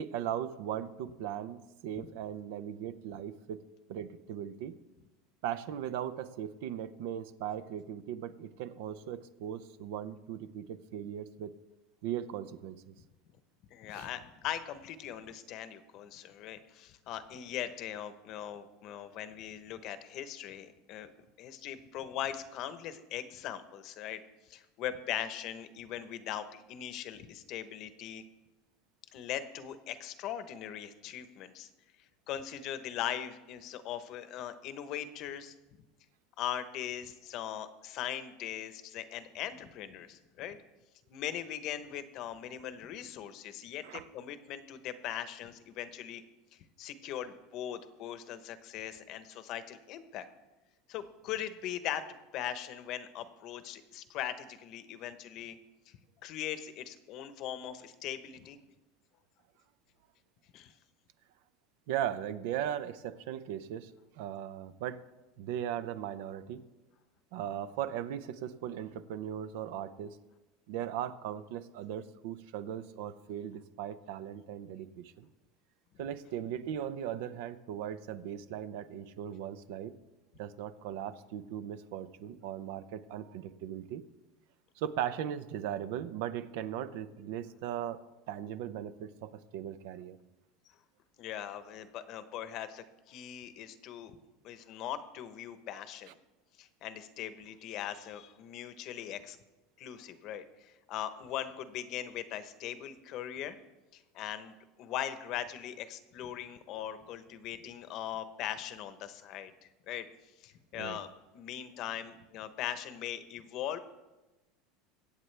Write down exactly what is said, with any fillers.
Allows one to plan, save, and navigate life with predictability. Passion without a safety net may inspire creativity, but it can also expose one to repeated failures with real consequences. Yeah, I, I completely understand your concern, right? Uh, yet, you know, you know, you know, when we look at history, uh, history provides countless examples, right, where passion, even without initial stability, led to extraordinary achievements. Consider the lives of uh, innovators, artists, uh, scientists, and entrepreneurs, right? Many began with uh, minimal resources, yet their commitment to their passions eventually secured both personal success and societal impact. So, could it be that passion, when approached strategically, eventually creates its own form of stability? Yeah, like there are exceptional cases, uh, but they are the minority. Uh, for every successful entrepreneurs or artist, there are countless others who struggles or fail despite talent and dedication. So, like stability, on the other hand, provides a baseline that ensures one's life does not collapse due to misfortune or market unpredictability. So, passion is desirable, but it cannot replace the tangible benefits of a stable career. Yeah, uh, but uh, perhaps the key is to is not to view passion and stability as a mutually exclusive, right? Uh, one could begin with a stable career and while gradually exploring or cultivating a passion on the side, right? Right. Uh, meantime, uh, passion may evolve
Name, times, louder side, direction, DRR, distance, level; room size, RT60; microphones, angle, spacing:
voice 1, 0.0-3.6 3.9-4.8 5.4-11.5 12.0-12.9 13.9-14.1 43.8-44.0 61.9-65.0 65.4-66.6 67.3-70.2 70.7-75.3 76.0-79.9 80.4-84.0 84.8-88.0 88.3-90.2 110.8-111.0, right 10 dB, 70° right, 13 dB, 0.7 m, -38 dB
voice 2, 13.7-21.1 21.4-24.2 24.5-28.2 29.1-31.7 32.3-35.5 36.4-40.6 41.1-46.2 46.5-50.3 50.9-52.0 52.3-55.6 56.2-58.6 60.5-60.7 91.2-94.1 94.4-96.2 96.6-99.4 99.8-103.6 103.9-109.5 109.9-110.1 110.4-111.1 111.3-113.8, left 10 dB, 50° left, 11 dB, 0.9 m, -40 dB
24.0 x 8.2 x 3.4 m, 1.1 s
supercardioid pair, 140°, 0 cm